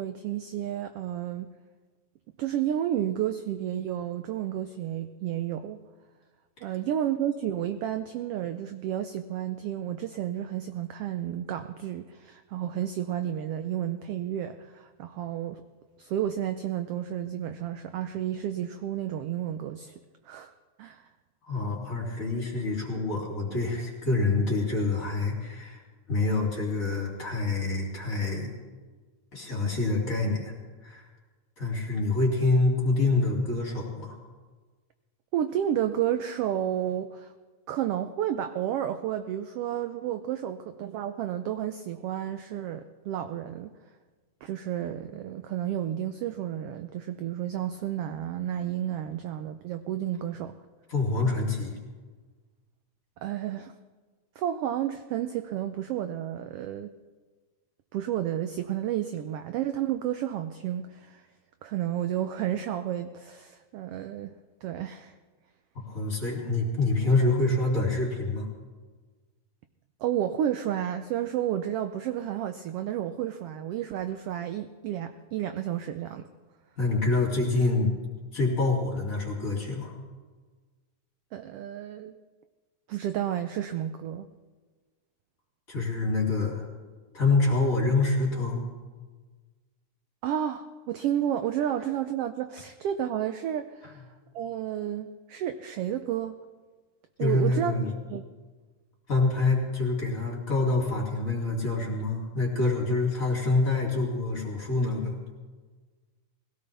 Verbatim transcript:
会听些呃，就是英语歌曲也有，中文歌曲也也有。呃，英文歌曲我一般听的就是比较喜欢听，我之前就很喜欢看港剧，然后很喜欢里面的英文配乐，然后所以我现在听的都是基本上是二十一世纪初那种英文歌曲。哦，二十一世纪初，我我对个人对这个还没有这个太太详细的概念，但是你会听固定的歌手吗？固定的歌手可能会吧，偶尔会。比如说，如果歌手可的话，我可能都很喜欢是老人，就是可能有一定岁数的人，就是比如说像孙楠啊、那英啊这样的比较固定歌手。凤凰传奇。呃，凤凰传奇可能不是我的，不是我的喜欢的类型吧，但是他们的歌是好听，可能我就很少会，呃，对。哦，所以你你平时会刷短视频吗？哦，我会刷，虽然说我知道不是个很好习惯，但是我会刷，我一刷就刷一一两一两个小时这样子。那你知道最近最爆火的那首歌曲吗？呃，不知道哎，是什么歌？就是那个他们朝我扔石头。啊，我听过，我知道，知道，知道，知道，这个好像是，呃，是谁的歌？就是那我我知道是个谁。翻拍，就是给他告到法庭那个叫什么？那歌手就是他的声带做过手术那个。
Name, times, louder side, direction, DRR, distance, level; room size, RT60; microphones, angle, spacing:
voice 1, 0.0-1.5 2.4-5.8 6.6-15.6 16.0-19.9 20.3-20.5 20.8-21.0 35.3-37.3 37.7-43.7 44.4-50.5 53.2-53.7 54.4-56.9 57.9-61.2 61.6-65.1 70.0-76.3 81.3-82.1 82.9-84.3 90.2-94.0 94.3-96.4 97.2-98.2, right 11 dB, 80° right, 8 dB, 1.3 m, -31 dB
voice 2, 21.4-25.8 26.1-28.5 29.3-30.5 30.8-31.0 31.6-34.2 50.9-51.8 65.7-68.5 76.8-77.9 78.3-79.9 85.7-86.6 87.1-88.6 97.2-97.9 99.1-105.1, left 3 dB, 30° left, -2 dB, 3.0 m, -26 dB
21.5 x 17.0 x 3.4 m, 1.4 s
omnidirectional pair, 3.3 m